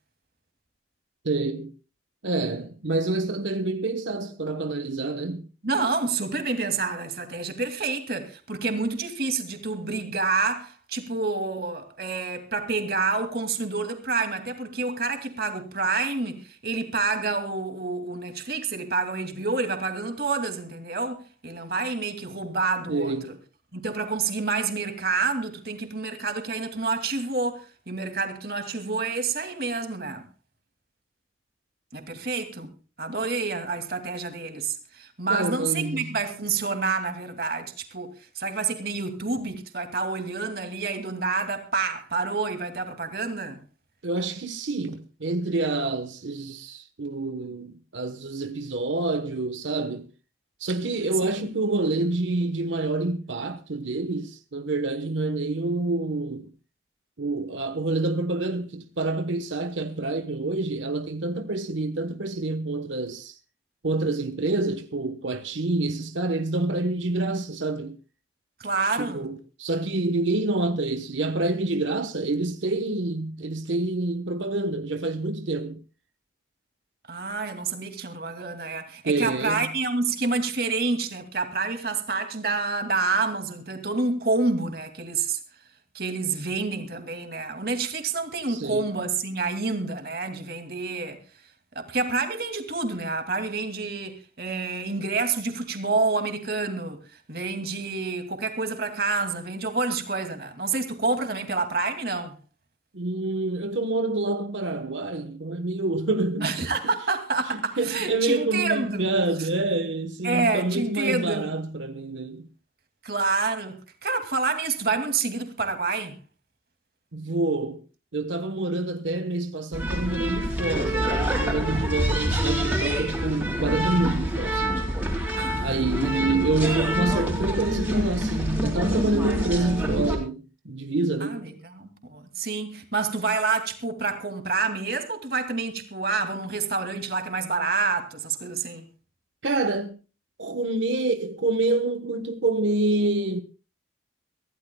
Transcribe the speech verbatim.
sei. É, mas é uma estratégia bem pensada, se parar para analisar, né? Não, super bem pensada, a estratégia é perfeita, porque é muito difícil de tu brigar, tipo, é, para pegar o consumidor do Prime, até porque o cara que paga o Prime, ele paga o, o- o Netflix, ele paga o H B O, ele vai pagando todas, entendeu? Ele não vai meio que roubar do Sei. outro. Então, para conseguir mais mercado, tu tem que ir pro mercado que ainda tu não ativou, e o mercado que tu não ativou é esse aí mesmo, né? É perfeito. Adorei a, a estratégia deles. Mas Não, não sei como é que vai mas funcionar, na verdade. Tipo, será que vai ser que nem YouTube, que tu vai estar olhando ali, aí do nada, pá, parou e vai ter a propaganda? eu acho que sim. Entre as, os, o- as, os episódios, sabe? Só que eu acho que Sim. o rolê de, de maior impacto deles, na verdade, não é nem o, o, a- o rolê da propaganda, porque tu parar pra pensar que a Prime hoje, ela tem tanta parceria, tanta parceria com outras, com outras empresas, tipo, com a TIM, esses caras, eles dão Prime de graça, sabe? Claro. Tipo, só que ninguém nota isso. E a Prime de graça, eles têm, eles têm propaganda, já faz muito tempo. Ah, eu não sabia que tinha propaganda. É, é que a Tem, Prime é um esquema diferente, né? Porque a Prime faz parte da, da Amazon, então é todo um combo, né? Que eles, que eles vendem também, né? O Netflix não tem um combo sim, assim ainda, né? De vender. Porque a Prime vende tudo, né? A Prime vende é, ingresso de futebol americano, vende qualquer coisa para casa, vende horrores de coisa, né? Não sei se tu compra também pela Prime, não. Hum, eu que eu moro do lado do Paraguai, então é meio, é Te meio entendo. complicado, é, assim, fica É, te muito mais entendo. barato para mim, né? Claro. Cara, por falar nisso, tu vai muito seguido pro Paraguai? Vou, eu tava morando até mês passado, tava morando em Foz, né? Tava morando de volta na cidade natal, que é tipo quarenta minutos de Foz. Aí eu vou com uma certa frequência pra lá, assim. Eu tava trabalhando na empresa em Foz, aí, divisa, Ah, né? legal, pô. Sim, mas tu vai lá, tipo, pra comprar mesmo ou tu vai também, tipo, ah, vou num restaurante lá que é mais barato, essas coisas assim? Cara, comer, comer eu não curto comer.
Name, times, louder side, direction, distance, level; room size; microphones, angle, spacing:
voice 1, 1.2-1.7 2.2-5.5 22.9-23.4 35.3-36.2 44.0-50.1 50.6-56.5 57.2-63.4 63.8-68.0 69.0-75.8 79.0-79.7 88.5-88.9 102.9-106.7 107.5-112.5 117.1-117.8 118.1-124.7 125.6-131.5 139.4-140.0 140.4-143.4, right 2 dB, 90° right, 1.1 m, -27 dB
voice 2, 5.6-23.1 23.7-27.6 27.9-30.3 31.9-32.7 33.0-43.6 51.3-51.5 68.6-69.3 77.1-85.4 85.9-91.2 91.7-97.0 97.3-102.4 106.4-109.1 109.4-109.5 110.2-111.5 113.0-116.2 125.3-126.2 131.2-138.9, right 4 dB, 55° right, 2.5 m, -28 dB
sound 1, 119.7-130.2, equal, 10° right, 4.3 m, -26 dB
24.0 x 16.0 x 2.3 m
head